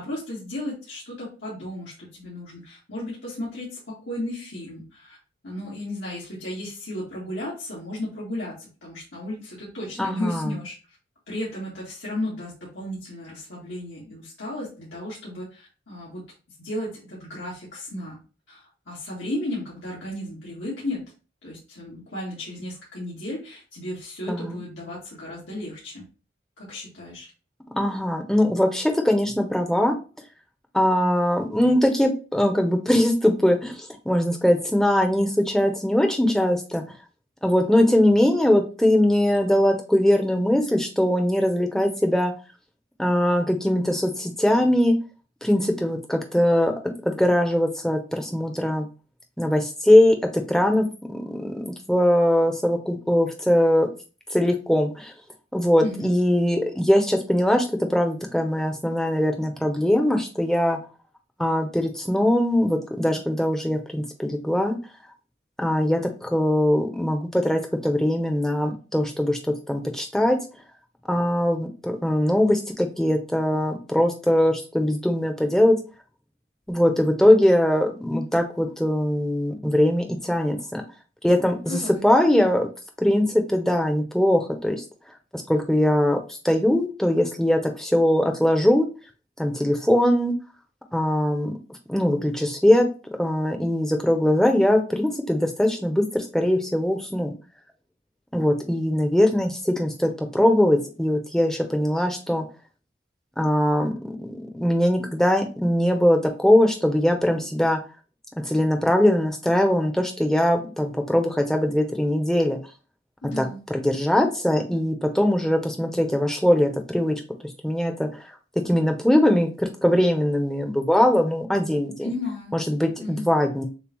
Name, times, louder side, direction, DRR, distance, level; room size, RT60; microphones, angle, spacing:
voice 1, 0.0-3.8 4.1-5.2 5.4-10.8 11.3-16.2 16.6-18.2 18.5-21.0 21.4-26.0 26.6-27.3 55.8-56.1 81.7-82.0 82.4-82.5 113.2-113.6 122.0-122.5 123.0-123.3, left 1 dB, 85° left, -6 dB, 1.9 m, -34 dB
voice 2, 10.0-10.5 24.3-24.6 27.7-30.0 30.7-36.8 37.4-42.3 43.0-44.9 45.4-48.8 49.4-50.2 50.5-53.9 54.3-55.1 55.5-60.8 61.4-64.8 65.6-70.4 71.1-75.8 76.7-80.8 81.2-82.7 83.0-84.8 85.3-86.2 86.4-88.9 89.4-90.3 90.9-91.6 91.9-92.9 93.2-97.3 98.3-102.4 103.4-107.8 108.4-112.6 113.2-117.2 117.6-118.1 118.6-122.1 122.5-123.6, left 1 dB, 5° left, 4 dB, 0.6 m, -21 dB
6.8 x 2.3 x 3.0 m, 0.34 s
head